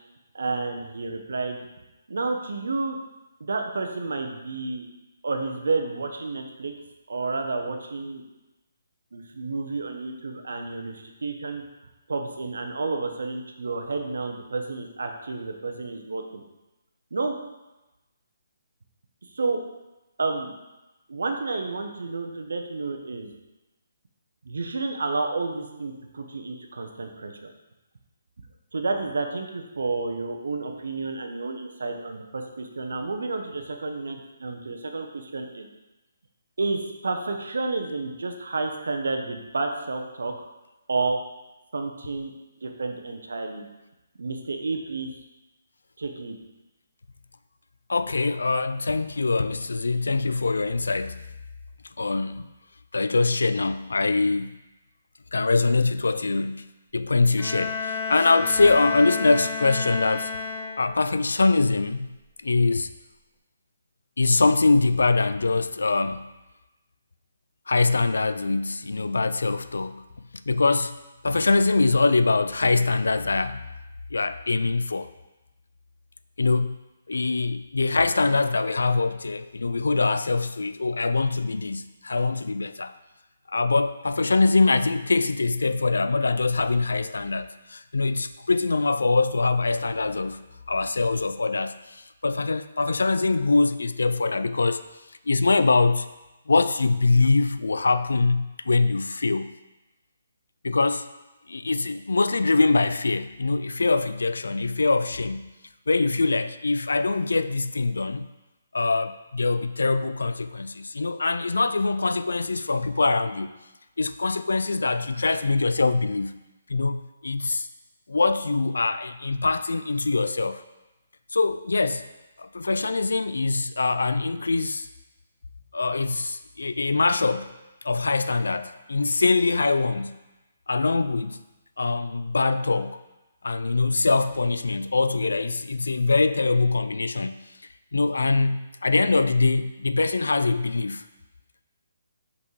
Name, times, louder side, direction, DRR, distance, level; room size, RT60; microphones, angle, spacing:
voice 1, 0.3-1.7 2.1-3.0 3.4-4.9 5.2-6.7 7.1-8.2 9.1-11.6 12.1-16.4 17.1-17.3 19.3-19.6 20.2-20.5 21.1-23.3 24.4-27.5 28.7-35.7 36.6-40.3 40.9-41.2 41.7-42.3 42.6-43.7 44.2-45.1 46.0-46.4, right 3 dB, 80° right, 4 dB, 0.8 m, -30 dB
voice 2, 47.9-51.2 52.0-52.5 52.9-54.5 55.3-60.3 60.8-62.1 62.4-62.9 64.2-66.3 67.7-70.0 70.5-71.0 71.2-73.6 74.1-75.1 76.4-76.8 77.1-83.0 83.5-94.8 95.3-96.1 96.5-99.5 100.6-101.1 101.5-105.5 105.9-108.3 108.7-113.5 114.0-116.4 116.7-117.7 118.1-120.6 121.3-122.1 122.4-124.9 125.7-127.5 127.8-130.2 130.7-131.4 131.8-133.0 133.4-141.0, left 3 dB, 85° left, 12 dB, 0.3 m, -23 dB
Bowed string instrument, 57.4-61.1, left 5 dB, 15° left, 1.0 m, -31 dB
5.6 x 5.3 x 3.2 m, 1.0 s
hypercardioid pair, 155°, 0 cm